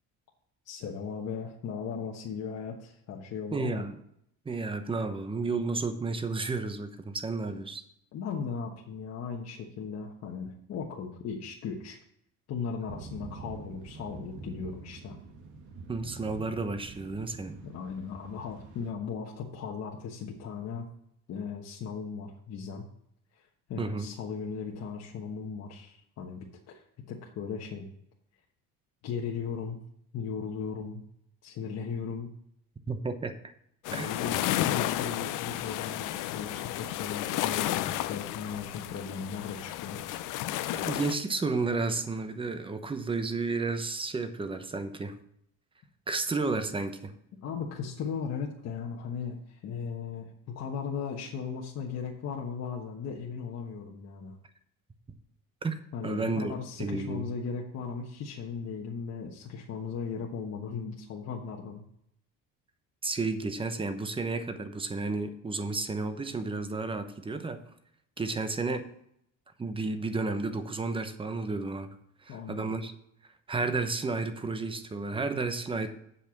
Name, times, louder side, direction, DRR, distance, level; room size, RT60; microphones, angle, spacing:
voice 1, 0.6-3.9 7.5-7.6 8.1-12.0 12.5-15.2 17.6-20.9 21.3-22.8 23.3-23.4 23.7-27.9 29.0-29.8 30.1-31.0 31.4-32.3 33.9-40.0 47.4-54.3 55.9-61.8 72.3-72.7, left 6 dB, 50° left, -1 dB, 1.3 m, -37 dB
voice 2, 3.5-3.9 4.4-7.8 15.9-17.6 23.8-24.1 32.9-33.3 33.9-34.1 40.7-45.1 46.1-47.1 55.6-55.8 56.0-56.5 56.8-57.3 63.0-67.6 68.2-68.9 69.6-72.0 72.2-72.9 73.5-75.9, right 3 dB, 15° right, 9 dB, 0.9 m, -32 dB
sound 1, 12.9-18.9, right 4 dB, 65° right, 1.9 m, -46 dB
sound 2, 33.9-41.2, left 14 dB, 70° left, 0.6 m, -32 dB
7.7 x 5.7 x 7.1 m, 0.71 s
cardioid pair, 125°, 32 cm